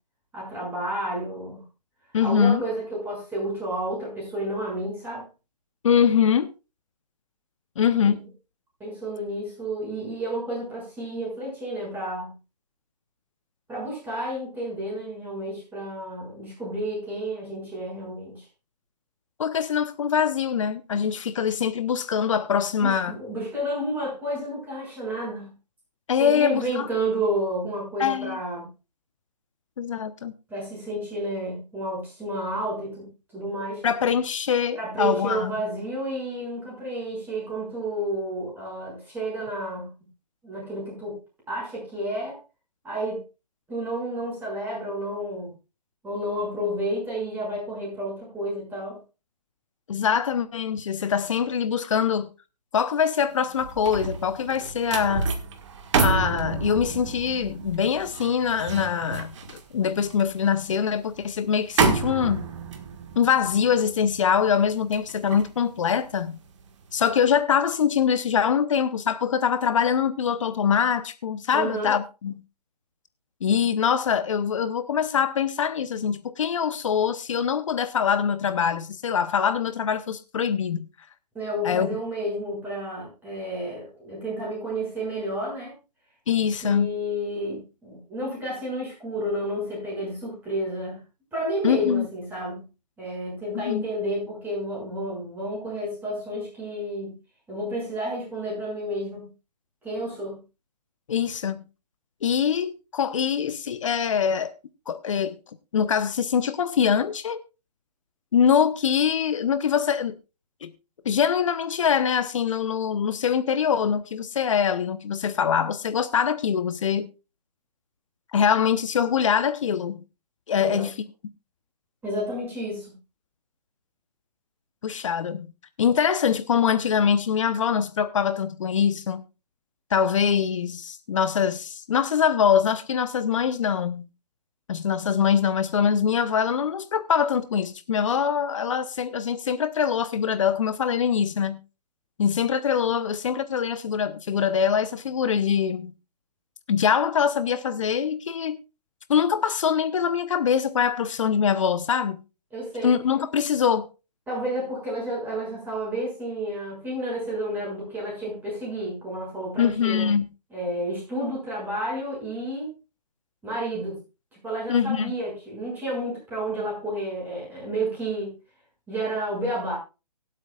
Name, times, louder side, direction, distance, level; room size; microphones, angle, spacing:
voice 1, 0.3-1.6 2.2-5.3 7.9-8.2 8.8-12.3 13.7-18.4 22.8-25.5 26.2-28.7 30.5-33.8 34.7-39.9 40.4-41.2 41.5-42.4 42.8-43.2 43.7-45.5 46.0-49.0 71.5-71.9 81.3-85.7 86.6-91.0 91.3-92.6 93.0-97.2 97.5-99.3 99.8-100.4 120.6-120.9 122.0-122.9 152.5-152.9 154.3-160.1 160.5-162.7 163.4-164.0 164.3-168.3 168.9-169.8, right 1 dB, 10° right, 6.7 m, -31 dB
voice 2, 2.1-2.6 5.8-6.5 7.8-8.2 19.4-23.2 26.1-26.9 28.0-28.4 29.8-30.3 33.8-35.5 49.9-52.3 52.7-55.3 56.0-62.4 63.2-66.4 66.9-72.4 73.4-80.9 81.6-82.0 86.3-86.9 91.6-92.1 93.5-93.8 101.1-101.6 102.2-104.5 104.9-105.4 105.7-107.4 108.3-110.2 110.6-110.7 111.0-117.1 118.3-120.0 120.5-120.9 124.8-125.5 125.8-129.2 129.9-134.1 134.7-141.6 142.2-145.9 146.7-148.6 149.1-152.2 152.8-153.9 159.6-160.3 164.7-165.1, left 7 dB, 50° left, 1.0 m, -23 dB
sound 1, 53.4-66.7 67.1-67.4, right 5 dB, 45° right, 1.7 m, -30 dB
24.0 x 8.1 x 2.4 m
figure-of-eight pair, 135°, 21 cm